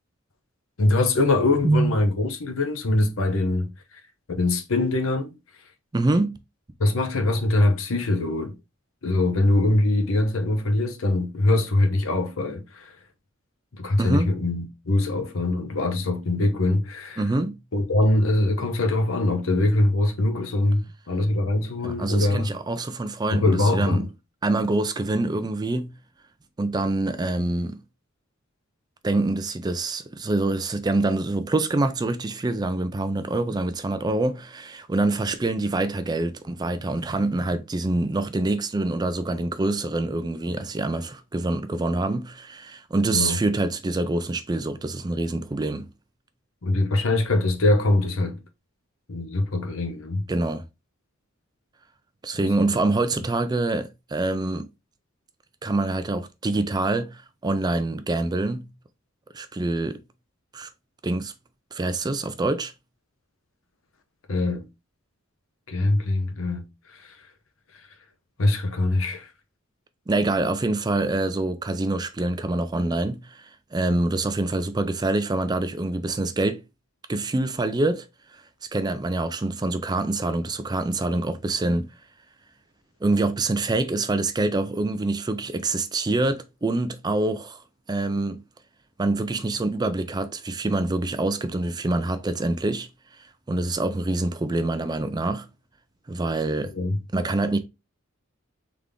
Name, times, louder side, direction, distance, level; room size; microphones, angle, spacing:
voice 1, 0.8-3.7 4.3-5.3 6.8-8.5 9.0-12.9 13.8-17.2 17.7-22.5 23.3-24.1 43.1-43.4 46.6-48.4 49.1-50.2 52.4-52.5 64.3-64.6 65.7-66.6 66.9-67.1 68.4-69.3 96.7-97.0, left 2 dB, 75° left, 0.8 m, -23 dB
voice 2, 1.6-2.0 5.9-6.4 14.0-14.3 17.2-17.6 21.8-24.1 24.4-25.9 26.6-27.8 29.0-45.9 50.3-50.6 52.2-54.7 55.6-58.7 59.3-60.0 60.5-60.7 61.0-61.3 61.7-62.7 70.1-76.6 77.1-78.4 78.7-81.9 83.0-87.6 87.9-88.4 89.0-92.9 93.2-95.5 96.1-96.7 97.1-97.6, right 2 dB, 20° right, 0.4 m, -25 dB
3.7 x 3.4 x 3.5 m
head